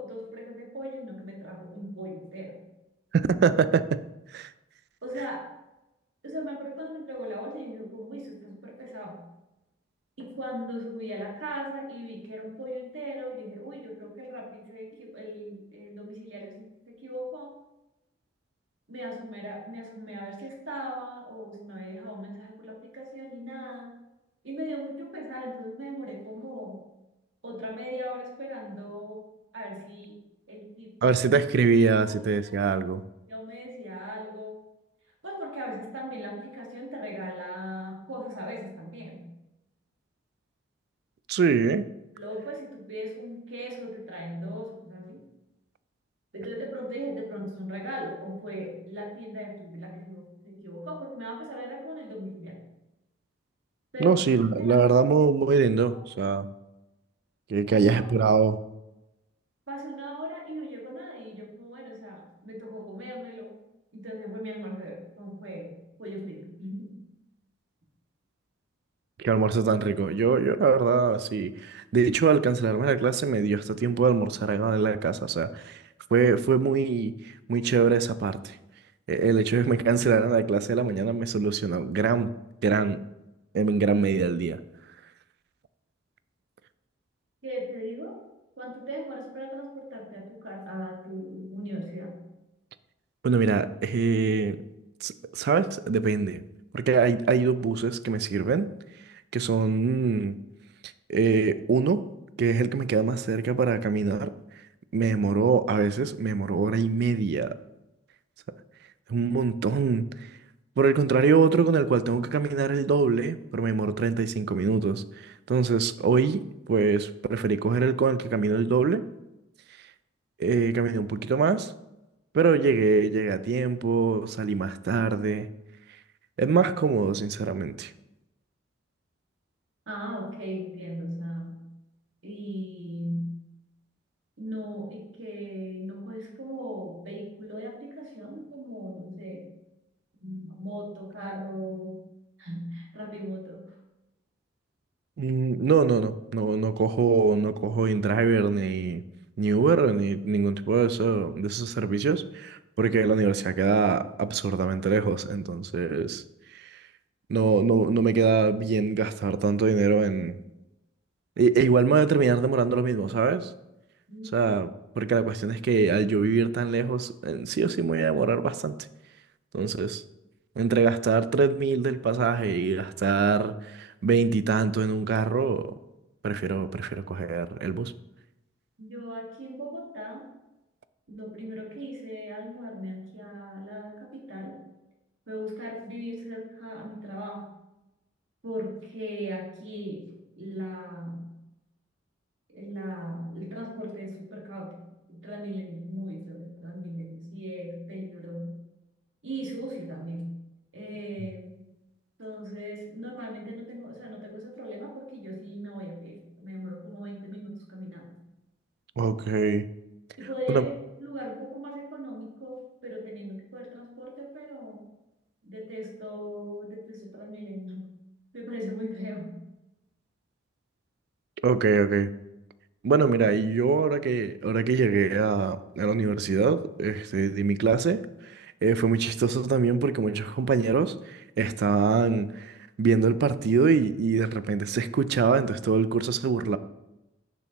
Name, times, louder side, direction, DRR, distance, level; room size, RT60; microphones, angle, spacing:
voice 1, 0.0-2.6 5.0-5.5 6.2-9.2 10.2-17.5 18.9-24.0 24.4-26.8 27.4-29.3 29.5-30.2 30.5-31.2 32.0-32.7 33.3-34.6 35.2-39.2 42.1-45.2 46.3-52.7 53.9-55.0 55.9-56.0 57.7-58.1 59.7-63.6 63.9-67.0 87.4-88.1 88.6-92.2 129.9-131.6 132.2-133.4 134.4-139.5 140.2-142.0 142.4-143.8 164.1-164.3 178.8-180.3 181.1-184.6 185.3-187.5 188.4-190.1 190.4-191.3 192.5-194.8 195.1-198.6 199.2-200.3 200.7-201.7 202.2-208.2 210.2-214.8 215.4-217.9 218.3-219.3, equal, 90° right, -1 dB, 1.7 m, -38 dB
voice 2, 3.1-4.0 4.3-4.5 31.0-33.0 41.3-41.8 54.0-56.5 57.5-58.6 69.2-75.8 76.1-77.1 77.5-78.4 79.1-82.3 82.6-83.0 83.5-84.6 93.2-94.6 95.0-96.4 96.7-98.7 99.3-100.4 101.1-102.0 102.4-104.3 104.9-107.6 109.1-110.1 110.8-116.4 116.7-119.0 120.4-121.7 122.3-125.5 126.4-127.9 145.2-149.0 149.4-156.2 157.3-160.4 161.4-163.5 164.3-164.7 165.0-168.7 169.5-170.0 170.6-175.7 176.2-177.9 209.0-209.7 210.5-210.6 221.4-222.1 222.8-228.0 228.4-232.5 232.8-236.6, right 5 dB, 60° right, 15 dB, 0.3 m, -24 dB
6.8 x 6.2 x 2.9 m, 0.94 s
head